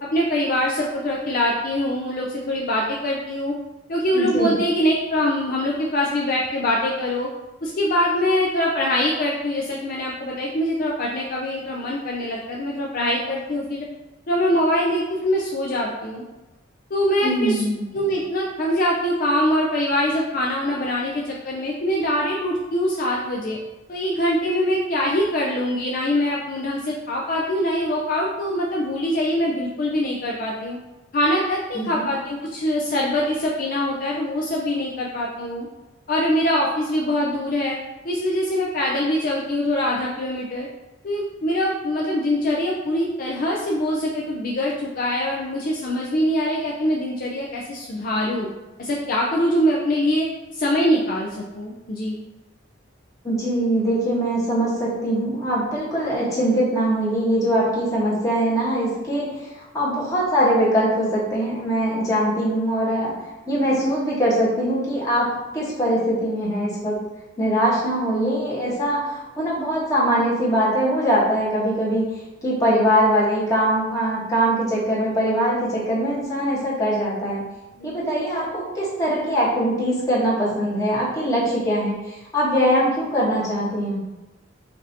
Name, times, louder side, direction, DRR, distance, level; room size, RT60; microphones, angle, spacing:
voice 1, 0.0-3.5 3.9-7.3 7.6-13.9 14.3-16.2 16.9-17.6 17.9-23.6 23.9-30.8 31.1-35.7 36.1-37.8 38.0-40.7 41.0-48.5 48.8-50.3 50.5-52.2 77.7-77.9, left 1 dB, 50° left, -3 dB, 0.5 m, -23 dB
voice 2, 4.1-4.5 17.2-17.8 31.7-32.0 53.2-59.3 59.6-63.1 63.5-65.3 65.5-66.9 67.4-72.1 72.4-77.4 77.8-84.0, equal, 20° left, -7 dB, 1.3 m, -22 dB
5.2 x 2.6 x 2.8 m, 1.1 s
head